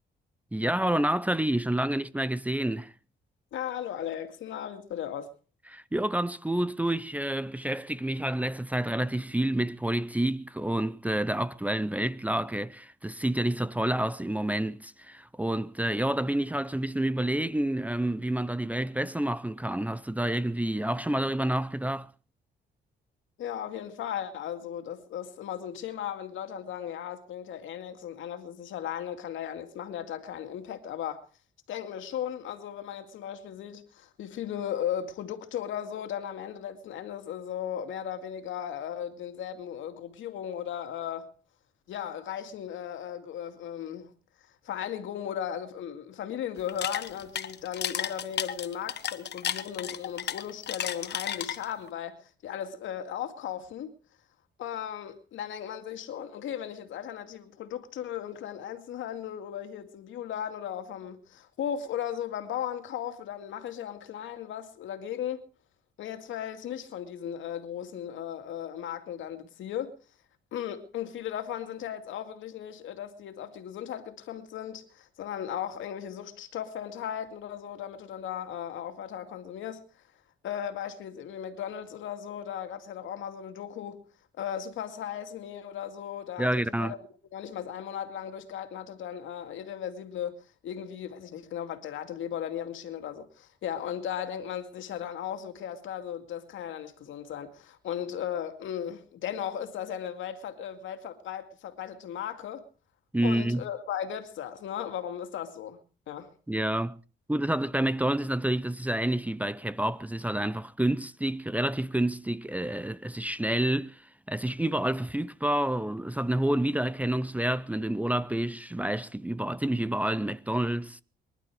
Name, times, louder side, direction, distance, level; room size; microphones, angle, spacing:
voice 1, 0.5-2.9 5.7-22.1 86.4-86.9 103.1-103.6 106.5-107.0 107.3-121.0, right 1 dB, 5° right, 0.7 m, -29 dB
voice 2, 3.5-5.3 23.4-31.3 31.7-41.3 41.9-44.1 44.6-53.9 54.6-65.5 66.0-70.0 70.5-79.8 80.4-84.0 84.4-87.0 87.3-102.6 103.2-105.8 106.1-106.3, left 9 dB, 80° left, 2.4 m, -36 dB
sound 1, 46.6-51.9, left 9 dB, 55° left, 1.3 m, -33 dB
23.5 x 11.5 x 4.9 m
cardioid pair, 90°, 20 cm